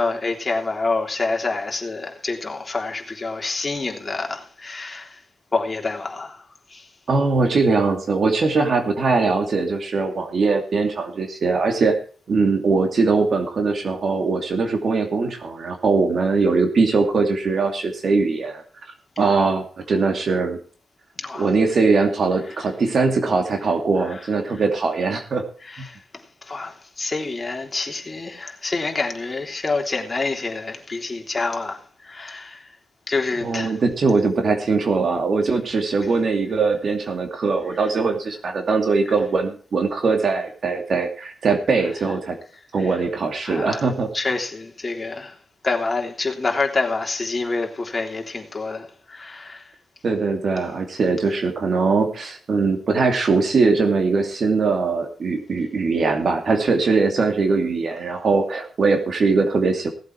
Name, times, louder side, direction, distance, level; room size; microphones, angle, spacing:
voice 1, 0.0-5.2 5.5-6.9 21.2-21.5 22.5-22.7 24.0-24.6 25.6-32.8 33.1-33.8 37.8-37.9 42.8-43.0 43.4-43.8 44.1-45.4 45.6-49.7, left 3 dB, 25° left, 3.3 m, -27 dB
voice 2, 7.1-12.0 12.3-18.6 19.2-20.6 21.3-25.4 25.8-25.9 33.4-42.4 42.7-44.1 50.0-59.9, right 4 dB, 55° right, 2.6 m, -21 dB
18.0 x 8.2 x 4.7 m
wide cardioid pair, 110°, 0 cm